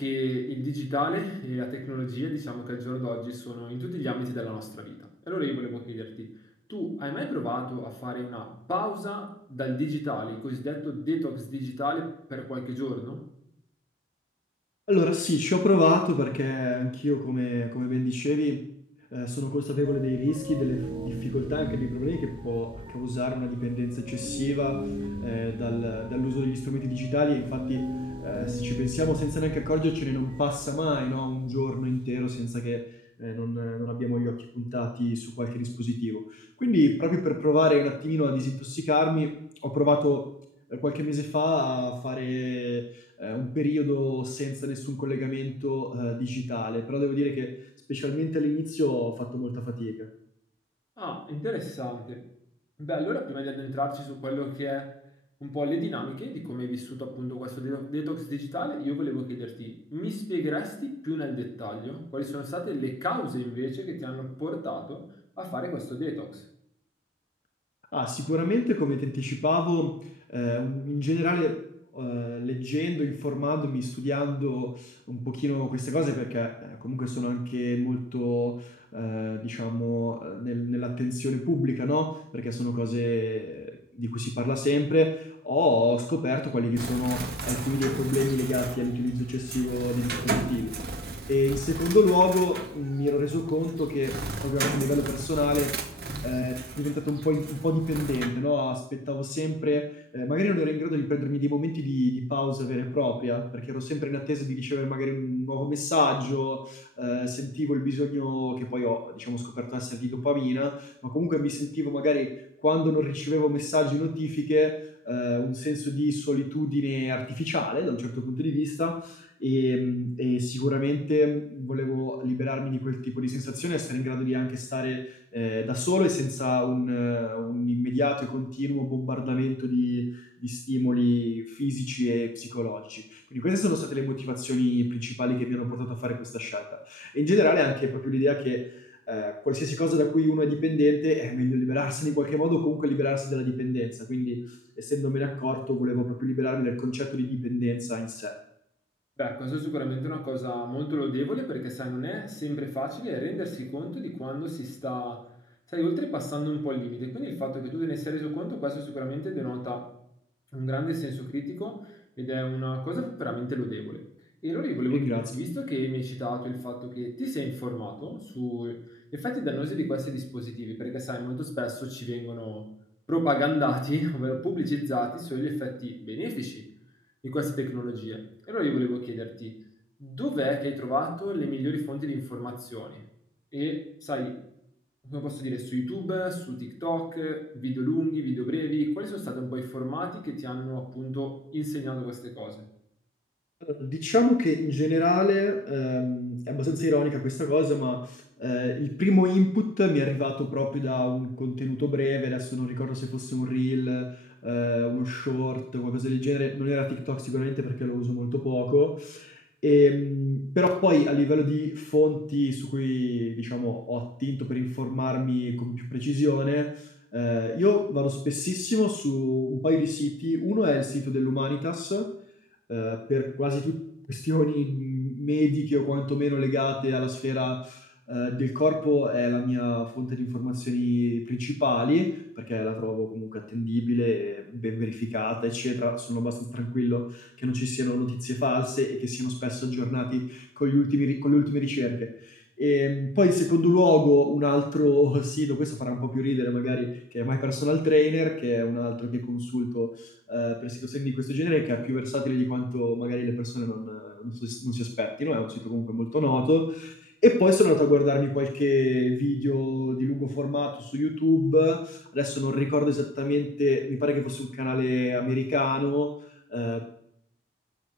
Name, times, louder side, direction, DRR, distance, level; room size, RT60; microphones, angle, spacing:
voice 1, 0.0-5.0 5.3-6.3 6.7-13.2 51.0-52.2 52.8-54.9 55.4-65.0 65.4-66.4 149.2-155.2 155.7-159.9 160.5-164.0 164.4-168.8 169.1-172.6 173.1-176.6 177.2-178.2 178.5-179.6 180.0-183.0 183.5-184.4 185.0-192.5, equal, 20° left, 2 dB, 2.5 m, -31 dB
voice 2, 14.9-18.6 19.1-27.9 28.2-32.8 33.2-39.3 39.6-40.2 40.7-47.5 47.9-50.1 67.9-69.9 70.3-71.6 71.9-90.7 91.3-94.2 94.4-95.7 96.2-112.3 112.6-148.3 164.9-165.2 193.6-222.1 222.7-223.7 224.1-266.8, left 1 dB, 45° left, 5 dB, 1.1 m, -26 dB
sound 1, 19.8-32.7, equal, 30° right, 1.6 m, -37 dB
Bird, 86.8-98.3, right 3 dB, 60° right, 1.8 m, -35 dB
12.5 x 8.2 x 8.0 m, 0.73 s
head